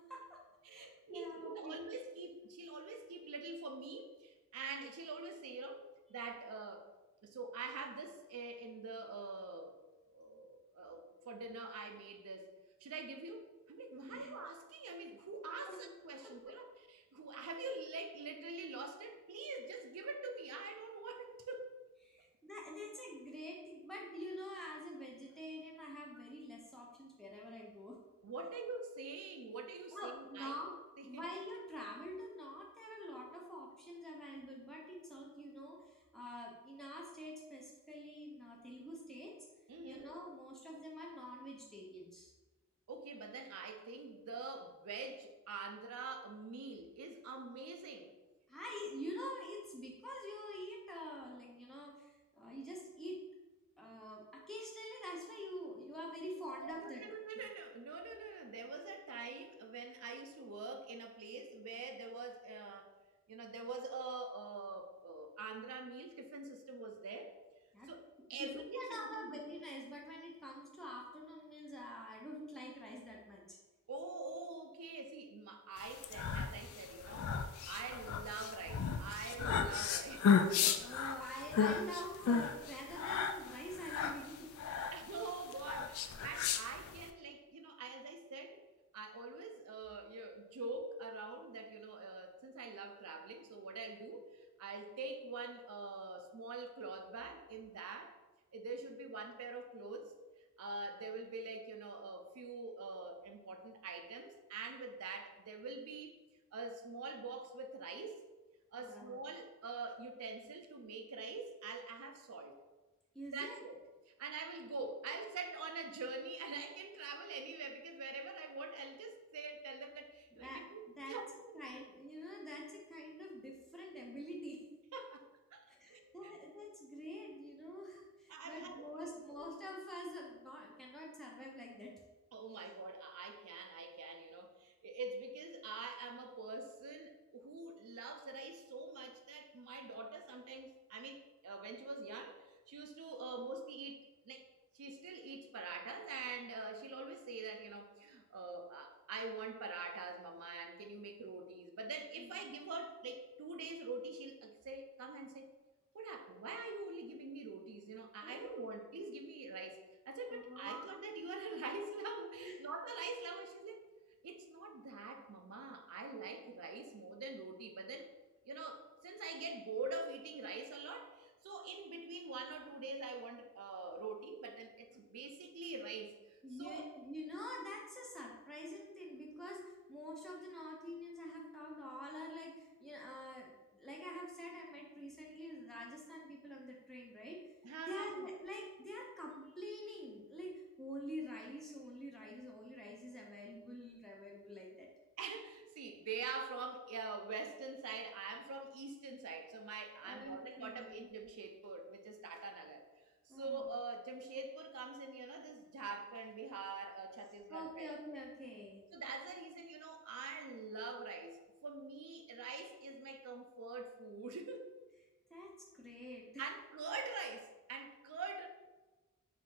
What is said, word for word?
Yeah, She she'll okay. always keep she'll always keep little for me, and she'll always say, you know, that uh, so I have this uh, in the uh, uh, uh, for dinner I made this. Should I give you? I mean, why are you asking? I mean, who asks such question? You know, who have you like literally lost it? Please just give it to me. I don't want to. That, that's a great thing. But you know, as a vegetarian, I have very less options wherever I go. What are you saying? What are you saying? No, I don't now think. while you travel to north, there are a lot of options available. But in south, you know, uh, in our state, specifically in uh, Telugu states, you Mhm. know, most of them are non-vegetarians. Okay, but then I think the veg Andhra meal is amazing. I, you know, it's because you eat, uh, like, you know, uh, you just eat uh, occasionally. That's why you you are very fond of No, that. no, no, no, no, no, no, no. There was a time when I used to work in a place where there was, uh, you know, there was a, a, a Andhra meal tiffin system was there. Yeah, So every tiffin and all are single very nice, but when it comes to afternoon meals, uh, I don't like rice that much. oh, oh, okay. See, my, I said, as I said, you know, I love rice. I love rice. Uh, I, I love, uh, rather than rice, I love idli. Oh God! And I can like you know, as I said, I always uh, you know, joke around that you know uh, since I love traveling, so what I'll do, I'll take one uh, small cloth bag. In that, there should be one pair of clothes. Uh, there will be like you know a few uh, important items, and with that there will be a small box with rice, a small Wow. uh, utensil to make rice. I'll I have salt. Is That's it? it. And I will go. I'll set on a journey and I can travel anywhere because wherever I want, I'll just say and tell them that, you know, give That me that's a kind, you know, that's a kind of different ability. That, that's great, you know. I've But had, most most of us are not cannot survive like that. oh my God, I I can, I can, you know. It's because I am a person who loves rice so much that my daughter sometimes, I mean, uh, when she was young, she used to uh, mostly eat, like, she still eats parathas and uh, she'll always say that, you know, uh, I want parathas, mama, and can you make rotis? But then if I give her like two days roti, she'll uh, say, come and say, what happened? Why are you only giving me rotis? You know, I, I don't want, please give me rice. I said, but I Uh, thought that you are a rice lover, not a rice lover. She said, it's not that, mama. I like rice more than roti. But then, you know, since I get bored of eating rice a lot, so in between one or two days, I want uh, roti, but then it's basically rice. So, You, you know, that's a surprising thing because most of the North Indians I have talked all are like, you know, uh, like I have said, I met recently Rajasthan people on the train, right? They are like, they are complaining, like, only rice, only rice, only rice is available, available like that. see, they are from uh, western side. I am from eastern side. So my I'm born and brought up Okay. in Jamshedpur, which is Tata Nagar. So Oh. uh, Jamshedpur comes in, you know, this Jharkhand, Bihar, uh, Chhattisgarh Okay, belt. okay, okay. So that's the reason, you know, I love rice. For me, rice is my comfort food. That's great. And curd rice. And curd.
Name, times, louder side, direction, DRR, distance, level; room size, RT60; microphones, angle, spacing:
voice 1, 0.1-0.4 0.7-1.8 14.0-14.3 15.7-15.9 16.2-16.6 22.0-28.0 29.9-30.7 31.0-39.3 39.9-42.3 48.5-52.1 52.4-53.2 53.8-57.0 67.7-67.9 68.4-73.6 80.8-84.9 108.8-109.2 113.1-113.6 120.3-121.2 121.5-124.6 125.7-132.0 143.2-143.3 152.2-152.3 158.2-158.5 160.3-160.8 162.3-162.5 176.4-187.5 187.9-194.9 200.0-201.1 203.3-203.7 207.5-208.8 215.3-216.5, equal, ahead, -3 dB, 0.6 m, -48 dB
voice 2, 0.6-5.8 6.1-6.9 7.2-9.8 10.1-12.5 12.8-21.7 28.2-31.2 39.7-40.1 42.9-48.1 56.5-62.9 63.3-67.4 67.9-68.0 68.3-69.4 73.9-77.3 77.7-80.7 81.4-81.5 84.9-88.6 88.9-98.1 98.5-100.1 100.6-106.2 106.5-108.2 108.7-112.5 113.3-113.8 114.2-121.6 124.9-126.3 128.3-128.9 132.3-144.4 144.7-155.5 155.9-163.8 164.2-168.1 168.5-176.9 187.6-188.3 195.2-202.8 203.3-207.9 208.9-214.7 216.4-218.5, right 3 dB, 85° right, 6 dB, 0.5 m, -45 dB
sound 1, 75.9-87.1, left 6 dB, 70° left, 0.3 m, -34 dB
4.0 x 2.7 x 3.6 m, 1.2 s
head